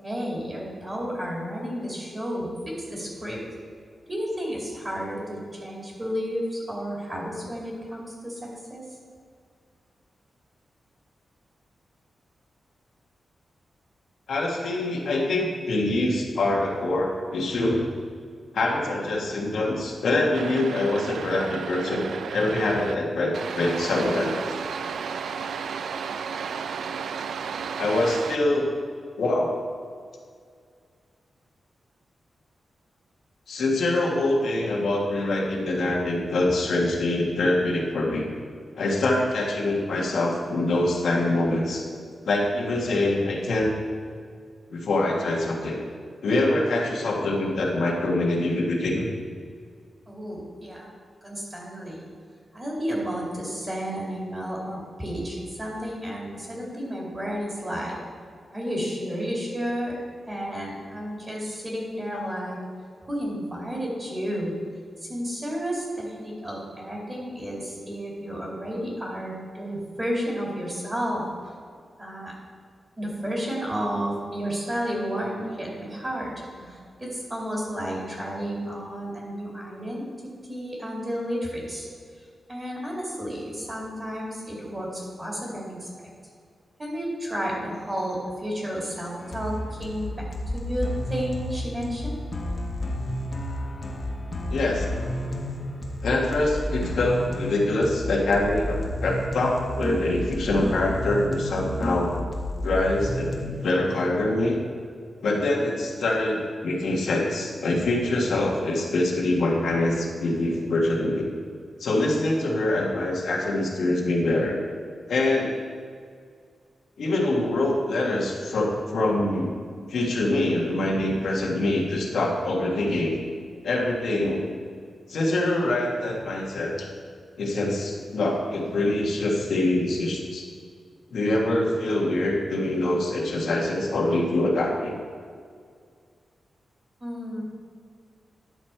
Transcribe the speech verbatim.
Hey, you know, are running the show, fix the script. Do you think it's harder to change beliefs or habits when it comes to success? Honestly, I think beliefs are the core issue. Habits are just symptoms. When I believed I was a productive person, every habit I tried to break someone else. I was still, wow, sincere whole thing about rewriting the narrative felt strangely therapeutic for me. I started catching myself in those tiny moments, like even saying I can't before I tried something. Do you ever catch yourself doing that micro negativity? Oh, yeah, constantly. I'll be about to send an email or pitch something, and suddenly my brain is like, are you sure you sure? And I'm just sitting there like, who invited you? Sincerest technique of acting is if you already are the version of yourself, uh, the version of yourself you want to hit my heart. It's almost like trying on a new identity until it fits. And honestly, sometimes it works faster than expect. Have you tried the whole future self-talking back to you thing she mentioned? Yes. And at first, it felt ridiculous, like having a pep talk with a fictional character who somehow drives a better car than me. But then it started making sense. My future self is basically my honest, belief version of me. So listening to her advice actually steers me better. And even wrote letters from, from future me, reminding present me to stop overthinking everything. Since you're right, that mindset, it sense luck, it really shifts daily decisions. Do you ever feel weird doing those exercises or do you adapt it?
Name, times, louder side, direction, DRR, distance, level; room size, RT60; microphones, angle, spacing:
voice 1, 0.0-3.4 4.1-8.8 50.1-50.9 51.2-52.0 52.5-58.0 58.5-60.0 60.3-62.6 63.1-64.5 65.0-71.2 72.0-72.3 73.0-80.0 80.5-81.9 82.5-86.1 86.8-90.2 90.5-92.2 137.0-137.4, equal, 20° right, -3 dB, 2.5 m, -32 dB
voice 2, 14.3-17.8 18.5-24.6 27.8-28.7 29.2-29.6 33.5-38.3 38.8-41.9 42.2-43.7 44.7-45.8 46.2-49.1 94.5-94.9 96.0-102.1 102.6-104.6 105.2-111.3 111.8-114.6 115.1-115.5 117.0-119.5 119.9-123.2 123.6-124.5 125.1-126.9 127.4-130.4 131.1-134.9, left 2 dB, 85° left, -2 dB, 1.5 m, -24 dB
sound 1, 20.3-23.0 23.3-28.4, right 6 dB, 85° right, 0.4 m, -33 dB
The Pact Full Version, 89.2-103.5, left 1 dB, 30° left, 1.2 m, -31 dB
11.0 x 6.2 x 4.5 m, 2.1 s
wide cardioid pair, 145°, 0 cm